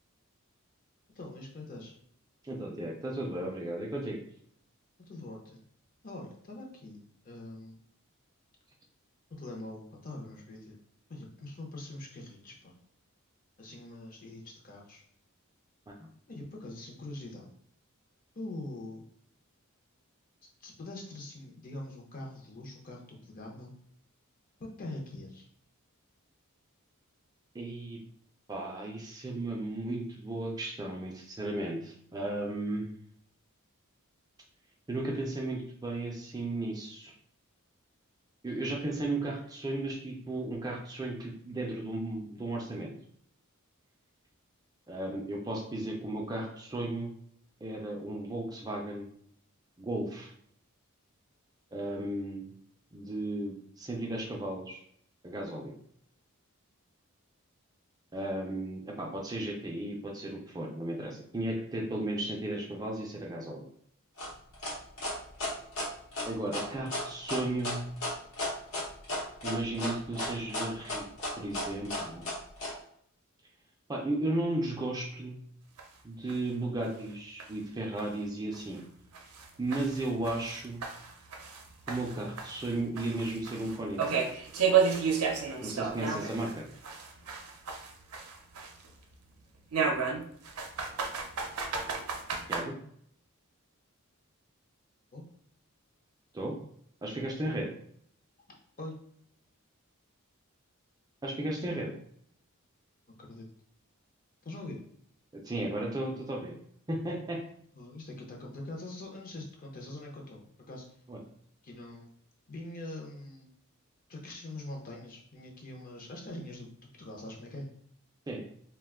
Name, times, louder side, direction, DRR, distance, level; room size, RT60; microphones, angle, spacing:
voice 1, 1.2-1.9 5.1-5.6 6.0-7.8 9.4-10.8 11.1-12.7 13.6-15.0 16.3-17.5 18.3-19.1 20.6-23.7 24.8-25.5 95.1-95.2 97.4-97.5 98.8-98.9 103.2-103.5 104.4-104.8 107.7-110.8 111.6-112.1 112.5-113.5 114.1-116.7 117.0-117.7, left 2 dB, 40° left, 0 dB, 0.6 m, -43 dB
voice 2, 2.4-4.2 15.9-16.1 27.5-28.0 28.5-32.9 34.9-37.1 38.4-42.9 44.9-47.1 47.6-49.1 49.8-50.3 51.7-52.5 52.9-54.8 55.2-55.7 58.1-63.7 66.3-67.8 69.4-71.1 71.4-72.3 73.9-75.4 76.0-78.8 79.6-80.8 81.9-84.3 85.6-86.6 92.5-92.7 96.3-96.5 97.0-97.7 101.2-101.9 105.4-106.5 106.9-107.4 111.1-111.2 118.3-118.4, right 1 dB, 20° right, 0 dB, 0.4 m, -35 dB
sound 1, 64.2-72.7, left 1 dB, 80° left, 0.9 m, -34 dB
sound 2, 75.8-75.9 76.3-76.4 76.8-76.9 77.4-77.5 78.0-78.1 78.5-78.6 79.1-81.6 81.9-86.5 86.8-88.9 89.7-92.6, right 6 dB, 75° right, 0.5 m, -32 dB
2.4 x 2.2 x 3.5 m, 0.65 s
head